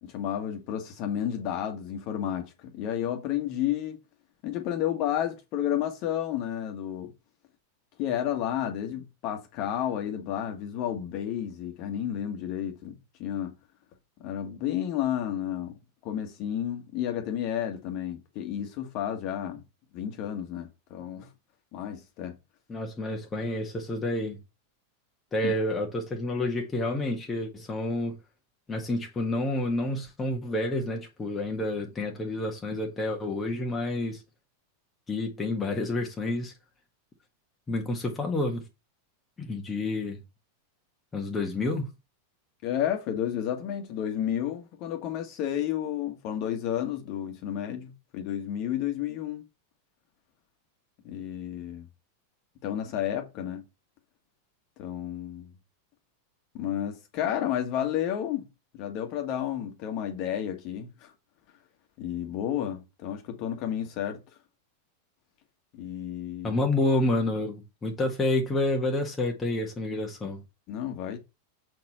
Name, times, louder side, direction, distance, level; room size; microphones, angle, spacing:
voice 1, 0.0-4.0 4.4-7.1 8.0-13.5 14.2-15.7 16.0-19.6 19.9-21.3 21.7-22.4 25.4-25.5 42.6-49.4 51.0-51.9 52.6-53.6 54.8-55.5 56.5-58.5 58.7-61.1 62.0-64.2 65.7-66.5 70.7-71.2, left 10 dB, 40° left, 1.7 m, -31 dB
voice 2, 22.7-24.4 25.3-28.2 28.7-34.2 35.1-36.5 37.7-38.6 39.4-40.2 41.1-41.9 66.4-70.4, left 2 dB, 15° left, 1.6 m, -29 dB
7.4 x 4.4 x 4.3 m
figure-of-eight pair, 90°, 0 cm